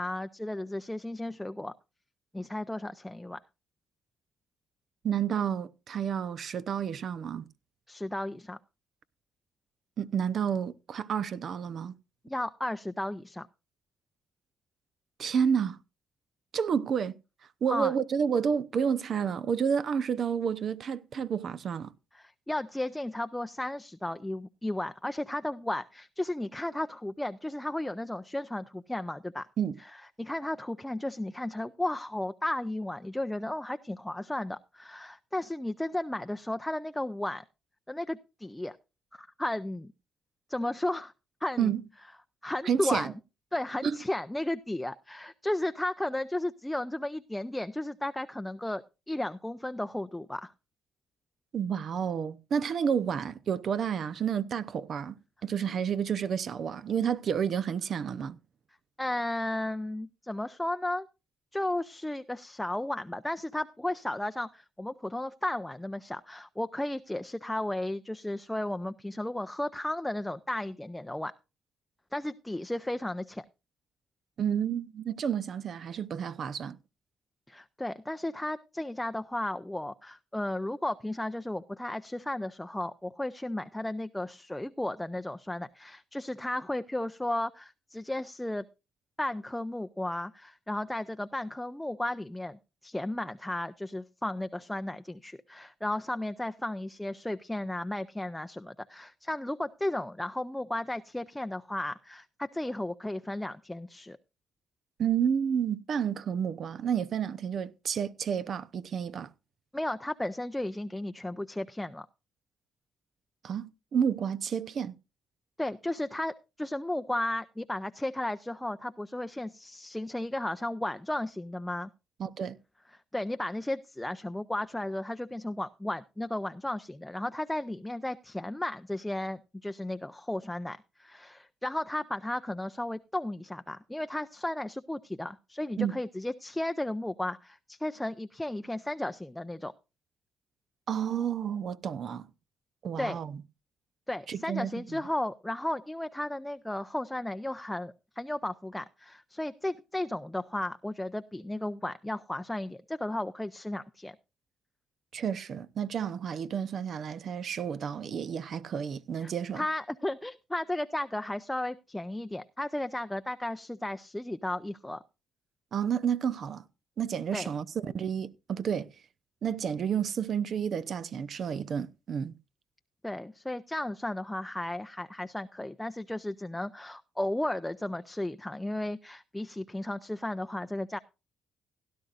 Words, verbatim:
啊之类的这些新鲜水果，你猜多少钱一碗？难道他要十刀以上吗？十刀以上。嗯，难道快二十刀了吗？要二十刀以上。天哪，这么贵！我我我觉得我都不用猜了，我觉得二十刀，我觉得太太不划算了。要接近差不多三十刀一一碗，而且它的碗就是你看它图片，就是它会有那种宣传图片嘛，对吧？嗯，你看它图片，就是你看起来哇好大一碗，你就觉得哦还挺划算的。但是你真正买的时候，它的那个碗的那个底很怎么说，很、嗯、很短，对，很浅那个底，就是它可能就是只有这么一点点，就是大概可能个一两公分的厚度吧。哇哦，那它那个碗有多大呀？是那种大口碗，就是还是一个就是个小碗，因为它底儿已经很浅了吗？嗯，怎么说呢？就是一个小碗吧，但是它不会小到像我们普通的饭碗那么小。我可以解释它为，就是说我们平时如果喝汤的那种大一点点的碗，但是底是非常的浅。嗯，那这么想起来还是不太划算。对，但是它这一家的话，我呃，如果平常就是我不太爱吃饭的时候，我会去买它的那个水果的那种酸奶，就是它会譬如说直接是半颗木瓜，然后在这个半颗木瓜里面填满它，就是放那个酸奶进去，然后上面再放一些碎片啊、麦片啊什么的。像如果这种，然后木瓜再切片的话，它这一盒我可以分两天吃。嗯，半颗木瓜，那你分两天就切切一半，一天一半。没有，它本身就已经给你全部切片了。啊，木瓜切片？对，就是它，就是木瓜，你把它切开来之后，它不是会现形成一个好像碗状型的吗？哦，对，对，你把那些籽啊全部刮出来之后，它就变成碗碗那个碗状型的，然后它在里面再填满这些就是那个厚酸奶。然后它把它可能稍微冻一下吧，因为它酸奶是固体的，所以你就可以直接切这个木瓜，嗯、切成一片一片三角形的那种。哦，我懂了。哇哦，对，对，三角形之后，然后因为它的那个厚酸奶又很很有饱腹感，所以这这种的话，我觉得比那个碗要划算一点。这个的话，我可以吃两天。确实，那这样的话，一顿算下来才十五刀，也也还可以，能接受。它它这个价格还稍微便宜一点，它这个价格大概是在十几刀一盒。啊，那那更好了，那简直省了四分之一啊！不对，那简直用四分之一的价钱吃了一顿，嗯。对，所以这样算的话还还还算可以，但是就是只能偶尔的这么吃一趟，因为比起平常吃饭的话，这个价。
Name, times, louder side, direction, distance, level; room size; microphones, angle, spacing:
voice 1, 0.0-1.7 2.3-3.4 7.9-8.6 12.2-13.5 17.7-17.9 22.1-29.5 30.2-37.4 37.9-38.8 39.1-39.9 40.5-41.1 41.4-41.7 42.4-43.1 43.5-50.5 59.0-61.1 61.5-71.3 72.1-73.4 77.5-88.7 89.2-104.2 109.7-112.1 115.6-121.9 123.1-139.7 143.0-143.2 144.1-154.2 159.2-165.0 167.3-167.5 173.0-181.0, left 1 dB, 10° left, 0.5 m, -34 dB
voice 2, 5.0-7.5 10.0-11.9 15.2-15.8 16.5-17.2 17.6-21.9 29.6-29.8 41.6-41.8 42.6-43.1 43.8-44.0 51.5-55.1 55.4-58.4 74.4-76.8 105.0-109.3 113.4-115.0 122.2-122.6 135.8-136.0 140.9-142.3 142.8-143.4 144.3-145.0 155.1-159.6 165.7-166.6 167.0-168.9 169.4-172.3, right 7 dB, 55° right, 0.7 m, -30 dB
16.5 x 11.5 x 2.5 m
cardioid pair, 90°, 0 cm